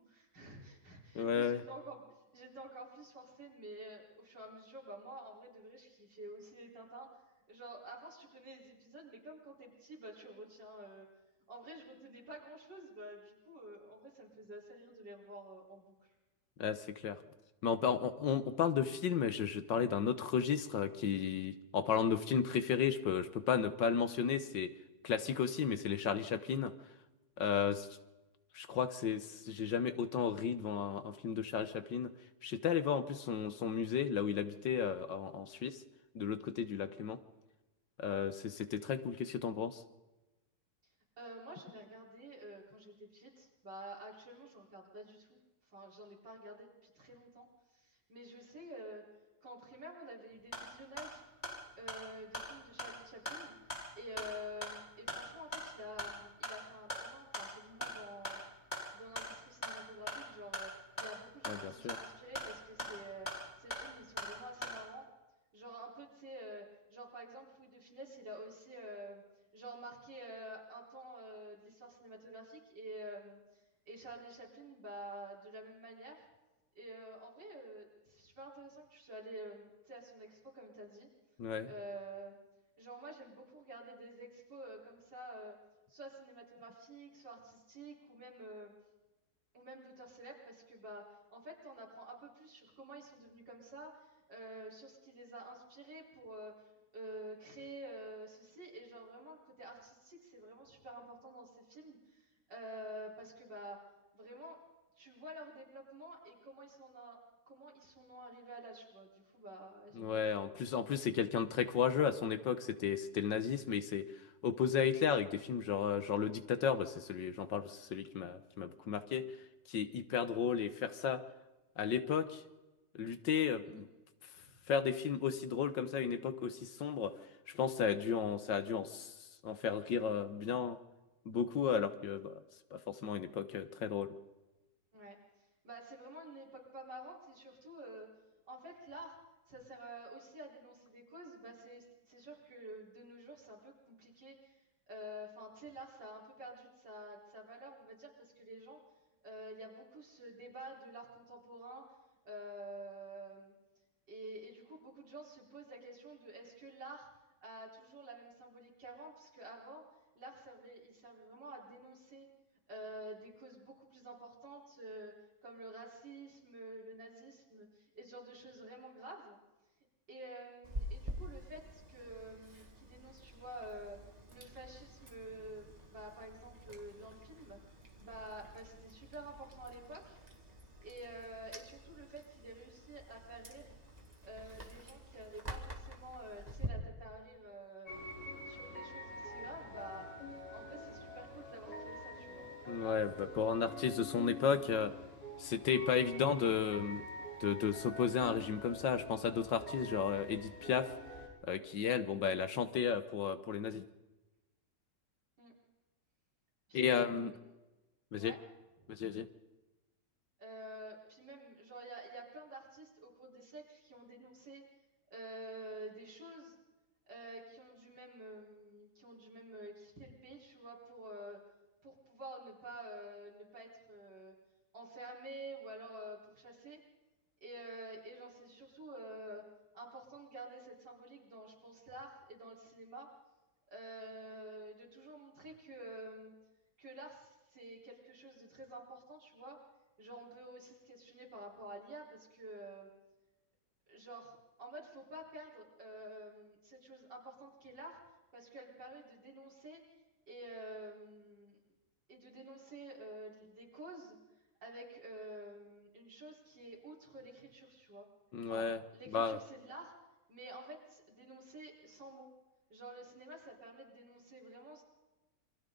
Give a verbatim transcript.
Et Ouais. j'étais encore j'étais encore plus forcée, mais heu, au fur et à mesure, bah, moi, en vrai de vrai, je kiffais aussi les Tintins. Genre, à force, tu connais les épisodes, mais comme quand tu es petit, bah, tu retiens, heu en vrai, je retenais pas grand-chose, bah, du coup, heu, en vrai, ça me faisait assez rire de les revoir, heu, en boucle. Ouais, c'est clair. Mais on, par- on, on- on parle de films, et je, je vais te parler d'un autre registre euh, qui, en parlant de nos films préférés, je peux, je peux pas ne pas le mentionner, c'est classique aussi, mais c'est les Charlie Chaplin. Euh, je crois que c'est, c'est- j'ai jamais autant ri devant un, un film de Charlie Chaplin. J'étais allé voir en plus son, son musée, là où il habitait euh, en, en Suisse, de l'autre côté du lac Léman. Euh, c'est- c'était très cool. Qu'est-ce que t'en penses? Heu, moi, je l'ai regardé, heu, quand j'étais petite. Bah, actuellement, je regarde pas du tout. Enfin, j'en ai pas regardé depuis très longtemps. Mais je sais, heu, qu'en primaire, on avait eu des visionnages, heu, de films de Charlie Chaplin et hem et franchement, en fait, il a, mmh, il a fait un tournant, enfin, selon moi, dans dans l'industrie cinématographique. Genre, heu, il y a beaucoup de gens Ouais, qui bien s'en sûr. sont inspirés parce que ces, heu, ces films, ils sont vraiment assez marrants. Genre un peu, tu sais, heu, genre, par exemple, Louis de Funès, il a aussi, heu, genre marqué, heu, un temps, heu, de l'histoire cinématographique et hem et Charlie Chaplin, bah, de la même manière. Et euh, en vrai, euh, c'est super intéressant que tu sois allé euh, tu sais, à son expo, comme tu as dit. Ouais. Euh, genre, moi, j'aime beaucoup regarder des expos euh, comme ça, euh, soit cinématographiques, soit artistiques, ou même, euh, ou même d'auteurs célèbres, parce que, bah, en fait, on apprend un peu plus sur comment ils sont devenus comme ça, euh, sur ce qui les a inspirés pour euh, euh, créer euh, ceci. Et, genre, vraiment, le côté artistique, c'est vraiment super important dans ces films. Euh, parce que bah vraiment tu vois leur développement et comment ils sont en- comment ils sont en arrivés à là, tu vois. Du coup, bah j'aime Ouais, beaucoup. en plus, en plus, c'est quelqu'un de très courageux à son époque. C'était, c'était le nazisme, mais il s'est opposé à Hitler avec des films genre, euh, genre Le Dictateur. Bah, c'est celui, j'en parle, parce que c'est celui qui m'a, qui m'a beaucoup marqué, qui est hyper drôle et faire ça à l'époque, lutter, euh, faire des films aussi drôles comme ça à une époque aussi sombre, je pense que ça a dû en, ça a dû en, s- en faire rire euh, bien beaucoup, alors que bah, c'est pas forcément une époque euh, très drôle. Ouais. Bah, c'est vraiment une époque pas marrante et surtout, euh, en fait, l'art, ça sert euh, aussi à dénoncer des causes. Bah, c'est, c'est sûr que de nos jours, c'est un peu compliqué. Euh, Enfin, tu sais, l'art, ça a un peu perdu de sa, de sa valeur, on va dire, parce que les gens, euh, il y a beaucoup ce débat de l'art contemporain. euh, et, et du coup, beaucoup de gens se posent la question de est-ce que l'art a toujours la même symbolique qu'avant? Parce qu'avant, l'art servait, il servait vraiment à dénoncer euh, des causes beaucoup plus importantes euh, comme le racisme, euh, le nazisme et ce genre de choses vraiment graves. Et, euh, et du coup, le fait que, euh, qu'il dénonce, tu vois, euh, le fascisme, euh, bah, par exemple, euh, dans le film, bah, bah, c'était super important à l'époque. Et, euh, et surtout le fait qu'il ait réussi à faire rire euh, des gens qui n'avaient pas forcément, euh, tu sais, la tête à rire euh, sur des choses aussi graves, bah, en vrai, c'est super cool d'avoir créé ça, tu vois. Ouais, bah pour un artiste de son époque, euh, c'était pas évident de, de, de s'opposer à un régime comme ça. Je pense à d'autres artistes, genre euh, Edith Piaf, euh, qui elle, bon bah elle a chanté euh, pour, euh, pour les nazis. Mm. Puis Et même, euh, vas-y, ouais. vas-y, vas-y. Euh, puis même, genre, il y a, il y a plein d'artistes au cours des siècles qui ont dénoncé euh, des choses, euh, qui ont dû même, euh, qui ont dû même euh, quitter le pays, tu vois, pour, euh, pour pouvoir ne pas, euh, ne pas être euh, enfermés ou alors euh, pourchassés. Et, euh, et genre, c'est surtout euh, important de garder cette symbolique dans, je pense, l'art et dans le cinéma euh, de toujours montrer que, euh, que l'art, c'est quelque chose de très important, tu vois. Genre, on peut aussi se questionner par rapport à l'I A parce que, euh, genre, en mode, faut pas perdre euh, cette chose importante qu'est l'art parce qu'elle permet de dénoncer et, euh, et de dénoncer euh, des causes avec euh, une chose qui est outre l'écriture, tu vois. Enfin, Ouais, l'écriture, bah c'est de l'art, mais en fait, dénoncer sans mots. Genre, le cinéma, ça permet de dénoncer vraiment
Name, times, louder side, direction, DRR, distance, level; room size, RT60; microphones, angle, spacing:
voice 1, 0.0-2.0 2.3-7.2 7.5-11.1 11.5-16.1 40.8-45.4 45.6-47.5 47.7-49.0 49.4-51.2 51.8-53.6 54.0-58.4 58.9-65.0 65.5-69.2 69.5-76.2 76.8-81.1 81.7-82.3 82.8-85.5 85.9-88.7 89.5-96.7 96.9-103.8 104.1-104.6 105.0-107.2 107.5-110.2 123.6-123.8 124.4-124.6 134.9-138.1 138.5-139.2 139.5-144.6 144.9-148.8 149.2-151.9 152.3-153.5 154.1-157.1 157.4-159.9 160.2-162.3 162.7-165.1 165.4-169.4 170.1-174.0 174.3-177.6 178.0-180.2 180.8-183.8 184.2-188.0 188.5-190.1 190.5-192.5 202.2-202.4 205.4-205.5 206.7-207.4 208.2-208.4 208.8-209.0 210.4-214.6 215.1-216.6 217.1-221.4 221.8-224.3 224.7-226.8 227.4-229.5 229.7-233.1 233.7-236.3 236.8-239.6 240.0-242.9 243.9-248.0 248.3-249.8 250.3-251.6 252.1-254.2 254.6-258.1 258.5-259.9 260.3-262.3 262.7-264.8, right 1 dB, 75° right, -3 dB, 5.1 m, -50 dB
voice 2, 1.2-1.6 16.6-17.2 17.6-24.7 25.0-26.7 27.4-27.9 28.5-32.1 32.4-35.8 36.2-37.2 38.0-39.8 61.5-62.0 81.4-81.7 110.0-114.1 114.4-119.2 119.7-121.2 121.8-122.4 123.0-123.9 124.7-127.1 127.5-129.2 129.4-130.8 131.3-132.4 132.7-134.1 192.7-194.9 195.4-197.0 197.4-200.9 201.4-203.9 206.7-207.3 208.1-208.3 208.9-209.3 258.3-258.8 259.1-259.4, left 7 dB, 85° left, 11 dB, 1.8 m, -34 dB
sound 1, 50.3-64.8, left 1 dB, 25° left, 6.2 m, -44 dB
Chewing mastication, 170.6-186.7, equal, 25° right, 2.2 m, -48 dB
sound 2, 187.9-201.3, left 1 dB, 60° left, 4.8 m, -47 dB
28.0 x 24.5 x 3.9 m, 1.1 s
omnidirectional pair, 1.9 m